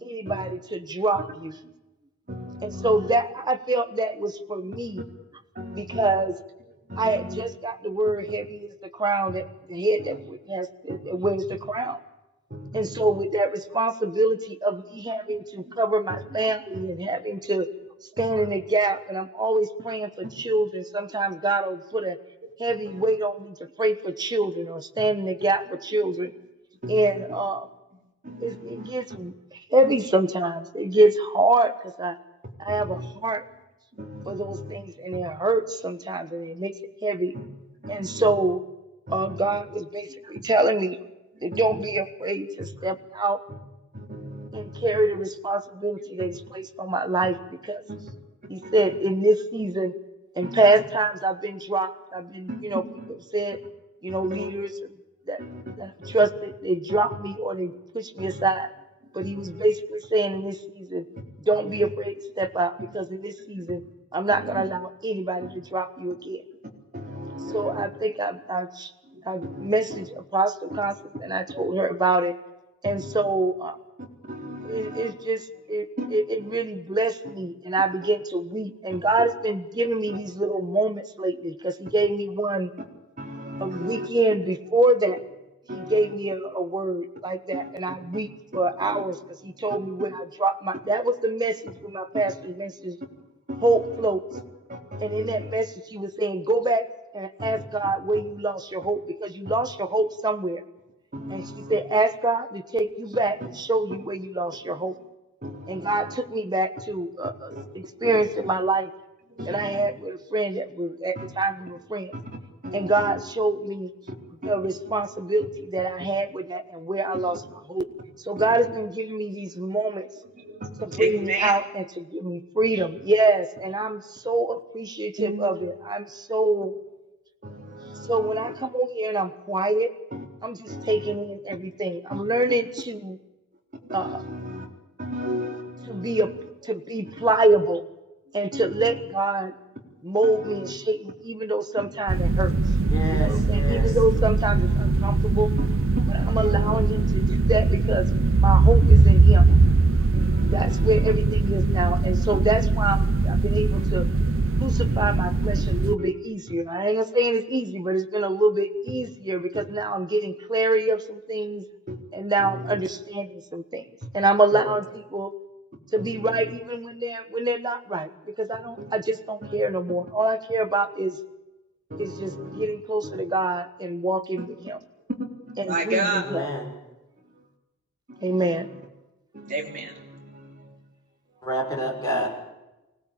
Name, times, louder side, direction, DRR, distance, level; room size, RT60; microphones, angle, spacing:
voice 1, 0.0-1.6 2.6-5.0 5.7-6.4 7.0-12.0 12.7-17.7 18.2-22.2 22.6-26.3 26.9-27.7 28.4-32.2 32.6-33.4 34.3-36.8 37.0-37.3 37.9-38.6 39.1-41.0 41.4-43.4 44.5-47.4 47.6-47.8 48.5-49.9 50.4-52.8 53.3-53.6 54.0-54.7 55.3-55.4 55.8-58.7 59.1-61.0 61.4-63.8 64.1-66.4 67.5-68.9 69.2-72.3 72.8-73.8 74.6-82.7 83.6-85.2 85.7-89.2 89.4-93.0 93.6-94.2 95.0-96.9 97.1-100.6 101.3-105.0 105.7-108.9 109.4-112.1 112.7-113.9 114.4-117.4 117.7-117.9 118.2-120.1 120.8-126.7 128.1-129.9 130.4-133.2 133.9-134.2 135.9-136.3 136.6-137.8 138.3-139.5 140.0-142.5 143.1-145.5 146.1-148.1 148.3-149.4 150.4-154.1 154.6-161.6 162.1-163.8 164.1-165.3 165.9-168.1 168.4-171.2 172.0-174.8 175.6-176.5 178.2-178.7, right 2 dB, 20° right, 8 dB, 1.4 m, -26 dB
voice 2, 2.3-3.1 5.0-5.2 5.6-6.2 6.9-7.4 10.0-10.2 10.9-11.0 12.5-13.2 16.1-16.2 18.2-18.4 22.9-23.0 26.8-27.0 28.2-28.9 29.8-29.9 32.7-33.1 34.0-34.7 37.3-37.5 37.8-38.3 39.1-39.6 41.5-41.9 42.6-42.7 43.5-43.6 43.9-44.9 47.9-48.0 48.4-48.8 50.4-50.6 52.5-52.6 54.1-54.5 55.4-55.7 56.0-56.2 56.9-57.0 58.2-58.4 59.2-59.6 61.7-61.9 64.3-64.6 65.4-65.5 66.9-67.8 69.1-70.0 70.7-70.8 71.6-71.7 72.8-73.3 74.2-75.1 76.0-76.1 77.2-77.3 78.9-79.3 80.1-80.2 83.2-84.1 85.7-86.1 87.5-87.7 88.8-89.0 93.5-93.8 94.7-95.5 97.4-97.6 99.5-99.6 101.1-101.8 105.4-106.2 107.2-107.6 108.1-108.2 109.4-109.9 111.2-111.3 112.1-112.2 112.6-113.2 114.4-115.0 118.4-118.7 120.4-121.6 125.2-125.7 127.4-128.5 130.1-130.3 130.7-131.1 132.1-132.2 133.8-134.7 135.0-136.4 137.2-137.3 138.5-139.0 140.2-140.7 143.2-143.3 146.2-146.8 148.8-149.0 150.1-151.1 152.3-152.4 153.8-153.9 154.7-155.2 156.0-156.1 159.5-159.6 161.9-162.0 162.4-162.8 166.0-166.5 168.8-168.9 169.4-169.6 171.9-172.6 173.0-173.1 175.5-176.2 178.1-178.4 179.3-180.8, right 1 dB, 40° right, 1 dB, 4.0 m, -35 dB
sound 1, 142.1-155.9, right 3 dB, 70° right, 0.8 m, -20 dB
voice 3, 142.9-143.9 164.5-164.7 176.2-176.7 181.4-182.3, equal, 20° left, -1 dB, 6.4 m, -29 dB
24.5 x 18.0 x 8.8 m, 1.0 s
head